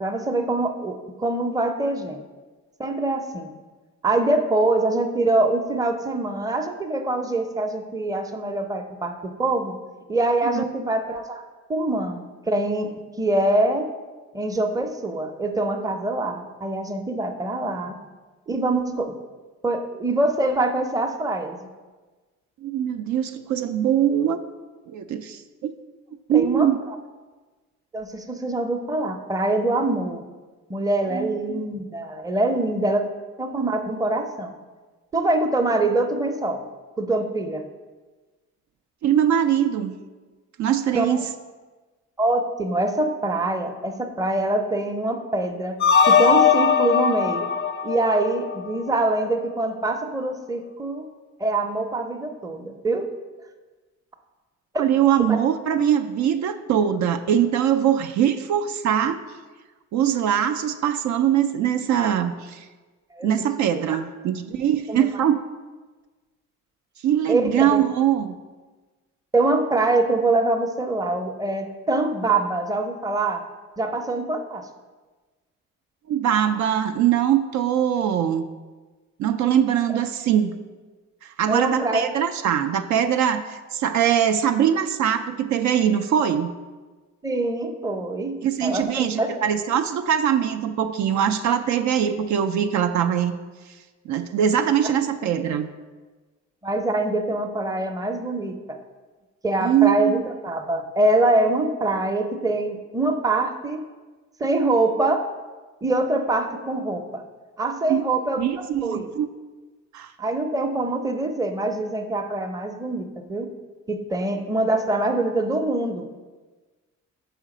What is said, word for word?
Para você ver como, como vai ter gente. Sempre é assim. Aí depois, a gente tira o final de semana, a gente vê quais dias que a gente acha melhor para ir para o Parque do Povo, e aí a uhum. gente vai para Jacumã, que é, em, que é em João Pessoa. Eu tenho uma casa lá. Aí a gente vai para lá e vamos... E você vai conhecer as praias. Meu Deus, que coisa boa! Meu Deus. Tem uma praia. Não sei se você já ouviu falar. Praia do Amor. Mulher, ela é linda. Ela é linda. Ela tem o formato do coração. Tu vem com o teu marido ou tu vem só? Com tua filha? Filho, meu marido. Nós três. Então, ótimo. Essa praia, essa praia, ela tem uma pedra que tem um círculo no meio. E aí, diz a lenda que quando passa por um círculo, é amor para a vida toda, viu? Escolhi o amor para a minha vida toda. Então, eu vou reforçar os laços passando nesse, nessa, nessa pedra. Que legal! Tem uma praia que eu vou levar você lá. É Tambaba. Já ouviu falar? Já passou no Fantástico. Baba, não tô, não tô lembrando assim. Agora da pedra já, da pedra é, Sabrina Sato que teve aí, não foi? Sim, foi. Recentemente, que apareceu antes do casamento um pouquinho, acho que ela teve aí, porque eu vi que ela estava aí, exatamente nessa pedra. Mas ainda tem uma praia mais bonita, que é a hum. Praia de Tataba. Ela é uma praia que tem uma parte sem roupa e outra parte com roupa. A sem roupa é o que Aí não tenho como te dizer, mas dizem que é a praia mais bonita, viu? Que tem uma das praias mais bonitas do mundo.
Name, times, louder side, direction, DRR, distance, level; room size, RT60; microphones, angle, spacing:
voice 1, 0.0-2.2 2.8-3.5 4.0-9.7 10.1-11.4 11.7-12.9 13.2-13.9 14.3-18.0 18.5-19.1 19.6-21.7 26.3-27.0 27.9-30.2 30.7-33.1 33.4-34.5 35.1-36.6 37.0-37.6 40.9-41.2 42.2-45.8 46.1-47.5 47.8-51.1 51.4-53.1 54.7-54.8 55.3-55.4 63.1-63.4 63.9-64.0 64.9-65.2 67.3-67.8 69.3-73.4 73.8-74.7 81.5-82.2 87.2-89.4 94.8-94.9 96.6-98.8 99.4-103.9 104.4-105.2 105.8-107.2 107.6-109.1 110.2-113.5 113.9-116.0, right 2 dB, 10° right, 5 dB, 0.6 m, -24 dB
voice 2, 22.6-24.4 24.9-25.7 26.3-26.8 31.1-31.6 39.0-39.9 40.6-41.3 54.8-59.2 59.9-62.7 63.2-65.4 67.0-68.3 76.1-78.5 79.2-80.6 81.2-86.5 88.4-93.4 94.1-95.7 99.6-100.2 107.9-108.0 108.4-109.3 109.9-110.1, right 9 dB, 70° right, 8 dB, 0.5 m, -22 dB
sound 1, 45.8-48.9, left 6 dB, 35° left, 0.4 m, -19 dB
5.7 x 5.0 x 4.9 m, 1.3 s
cardioid pair, 90°, 30 cm